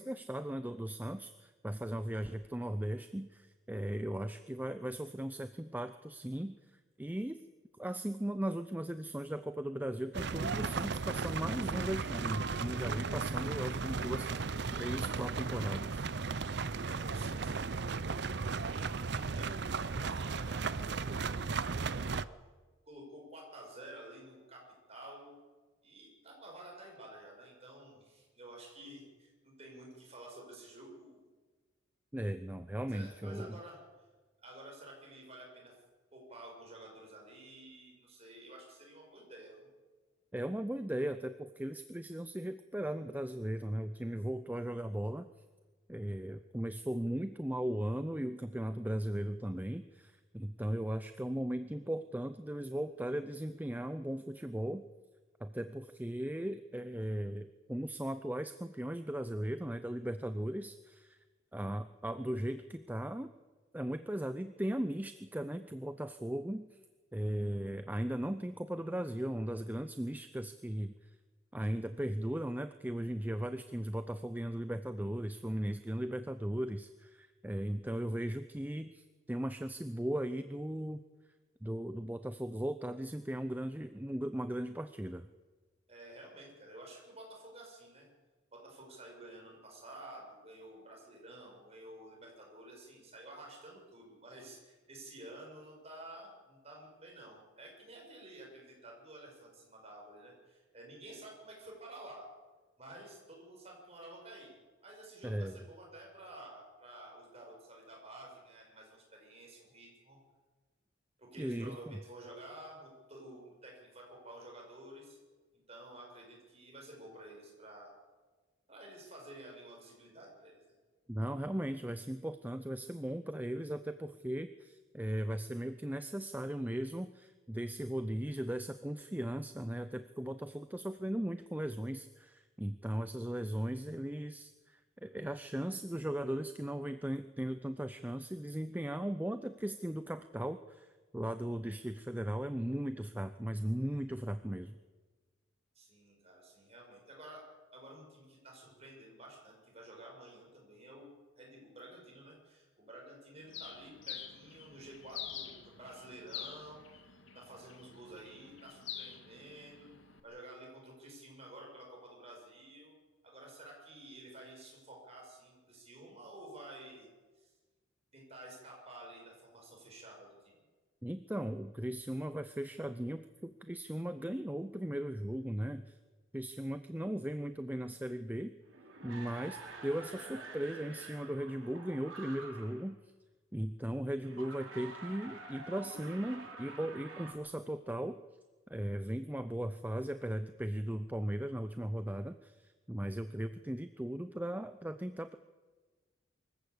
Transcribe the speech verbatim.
emprestado, né, do, do Santos, vai fazer uma viagem aqui para o Nordeste, é, eu acho que vai, vai sofrer um certo impacto, sim, e assim como nas últimas edições da Copa do Brasil, tem tudo que o Santos passando mais um vexame, como já vem passando as últimas duas, três, quatro temporadas. É, não, realmente. Mas eu- agora, agora será que ele vale a pena poupar alguns jogadores ali? Não sei. Eu acho que seria uma boa ideia, viu? É uma boa ideia, até porque eles precisam se recuperar no brasileiro, né? O time voltou a jogar bola, é, começou muito mal o ano e o Campeonato Brasileiro também. Então eu acho que é um momento importante deles voltarem a desempenhar um bom futebol, até porque, é, como são atuais campeões brasileiros, né, da Libertadores, a- a- do jeito que tá, é muito pesado. E tem a mística, né, que o Botafogo é, ainda não tem Copa do Brasil, é uma das grandes místicas que ainda perduram, né, porque hoje em dia vários times, Botafogo ganhando Libertadores, Fluminense ganhando Libertadores, é, então eu vejo que tem uma chance boa aí do, do, do Botafogo voltar a desempenhar um grande, um- uma grande partida. É, realmente, cara. Eu acho que o Botafogo é assim, né? O Botafogo saiu ganhando ano passado, ganhou o Brasileirão, ganhou o Libertadores, assim, saiu arrastando tudo. Mas esse ano não tá, não tá muito bem, não. É que nem aquele, aquele ditado do elefante em cima da árvore, né? É, ninguém sabe como é que foi para lá, mas todo mundo sabe que uma hora vai cair. Mas esse jogo vai ser É, bom até para para os garotos ali da base ganharem mais uma experiência, um ritmo, porque eles isso. provavelmente vão jogar, o, o técnico vai poupar os jogadores, então acredito que vai ser bom para eles, para eles fazerem ali uma visibilidade para eles, né? Não, realmente vai ser importante, vai ser bom para eles, até porque é, vai ser meio que necessário mesmo desse rodízio, dessa confiança, né? Até porque o Botafogo está sofrendo muito com lesões. Então, essas lesões, eles é é a chance dos jogadores que não vêm tan- tendo tanta chance de desempenhar um bom, até porque esse time do capital, lá do Distrito Federal, é muito fraco, mas muito fraco mesmo. Sim, cara, sim, realmente. Agora, agora um time que está surpreendendo bastante, que vai jogar amanhã também, é o Red Bull Bragantino, né? O Bragantino, ele tá ali pertinho no G quatro no Brasileirão, tá fazendo uns gols aí, tá surpreendendo, vai jogar ali contra o Criciúma agora pela Copa do Brasil. Agora, será que ele vai sufocar assim o Criciúma ou vai tentar escapar ali da formação fechada do time? Então, o Criciúma vai fechadinho porque o Criciúma ganhou o primeiro jogo, né? O Criciúma que não vem muito bem na Série B, mas deu essa surpresa em cima do Red Bull, ganhou o primeiro jogo. Então o Red Bull vai ter que ir para cima e bo- ir com força total. É, vem com uma boa fase, apesar de ter perdido o Palmeiras na última rodada, mas eu creio que tem de tudo para para tentar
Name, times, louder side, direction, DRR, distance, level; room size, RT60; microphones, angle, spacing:
voice 1, 0.0-6.5 7.0-7.4 7.8-16.1 32.1-33.5 40.3-45.3 45.9-54.8 55.4-61.2 61.5-63.3 63.7-66.6 67.1-71.1 71.5-81.0 81.6-85.3 105.2-105.6 111.4-112.0 121.1-140.9 141.1-144.8 171.0-176.0 176.3-178.5 179.0-183.0 183.5-188.2 188.7-195.4, right 1 dB, 10° right, 10 dB, 0.6 m, -37 dB
sound 1, 10.1-22.3, right 4 dB, 60° right, 0.6 m, -35 dB
voice 2, 16.8-22.2 22.9-25.4 25.8-31.2 32.9-33.8 34.4-35.7 36.1-39.7 85.9-88.1 88.5-102.3 102.8-104.6 104.8-110.2 111.2-115.2 115.7-117.9 118.7-120.6 145.8-147.5 147.7-157.0 157.3-160.0 160.2-162.9 163.2-167.1 167.4-167.5 168.1-170.6, right 1 dB, 30° right, 0 dB, 7.1 m, -51 dB
Bird, 153.5-160.2, left 9 dB, 80° left, 2.1 m, -47 dB
sound 2, 178.6-182.9 184.2-187.3, right 3 dB, 90° right, 4.3 m, -48 dB
24.0 x 14.5 x 8.5 m, 1.3 s
head